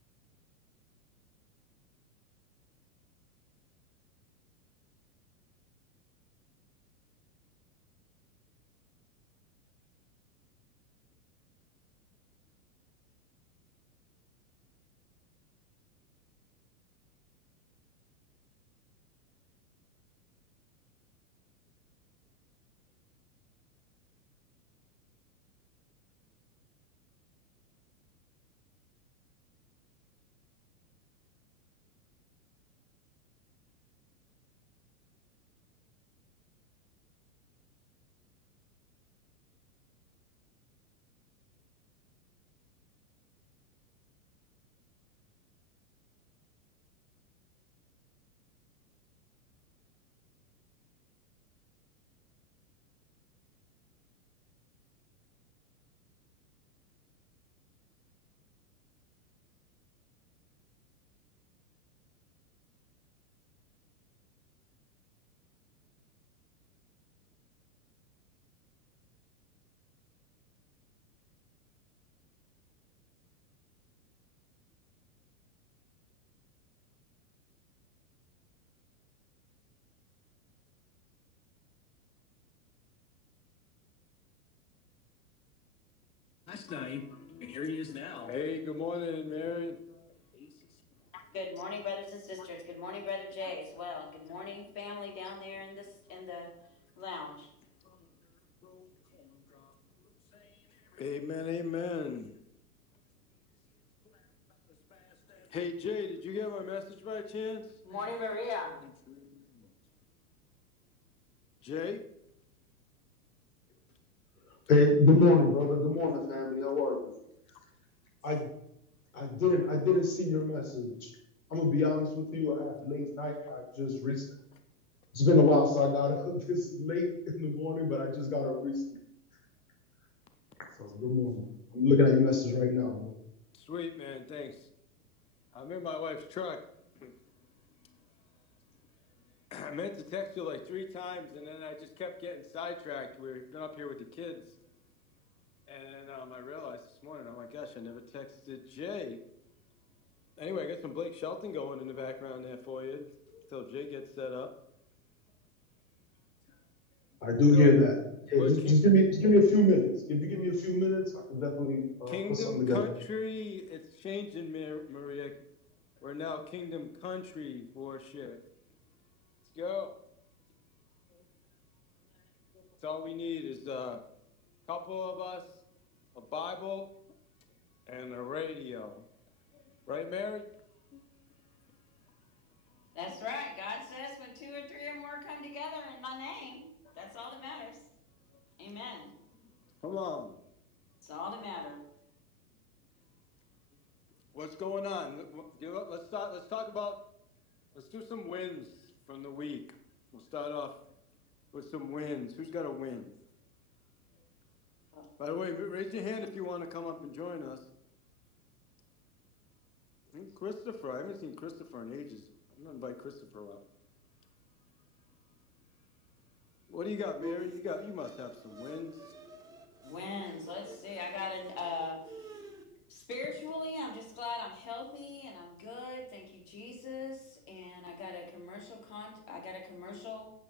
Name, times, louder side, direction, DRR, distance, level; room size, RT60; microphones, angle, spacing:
voice 1, 86.5-90.8 91.1-91.3 92.4-92.5 97.8-98.0 98.6-99.7 100.3-102.4 104.9-107.8 108.8-109.7 111.6-112.0 131.4-131.5 133.5-134.7 135.5-136.6 137.0-137.1 139.5-144.6 145.7-149.2 150.4-153.1 153.5-154.5 157.5-157.7 158.3-158.7 160.3-160.5 162.1-165.3 166.0-168.4 169.5-169.9 171.1-171.2 172.5-174.0 174.7-175.6 176.1-176.9 177.9-179.0 179.5-180.5 180.9-181.0 186.8-187.0 188.3-188.4 189.8-190.4 194.3-197.0 197.7-199.6 200.1-200.7 201.5-203.1 205.2-207.7 210.1-212.3 212.6-213.6 216.7-219.1, left 5 dB, 15° left, 10 dB, 0.6 m, -39 dB
voice 2, 91.3-96.5 97.0-97.5 107.8-108.8 182.9-186.7 186.9-187.8 188.6-189.1 191.0-191.8 204.9-205.0 219.8-222.5 222.9-230.3, left 4 dB, 45° left, 1 dB, 4.0 m, -40 dB
voice 3, 114.7-117.0 118.2-118.5 119.1-121.1 121.5-124.2 125.1-127.1 127.4-128.7 130.8-131.5 131.7-133.1 157.2-158.0 158.2-161.0 161.3-162.8, left 2 dB, 70° left, 2 dB, 5.2 m, -26 dB
Bowed string instrument, 217.2-222.6, right 1 dB, 10° right, 1.2 m, -48 dB
11.0 x 8.6 x 5.5 m, 0.77 s
hypercardioid pair, 110°, 45 cm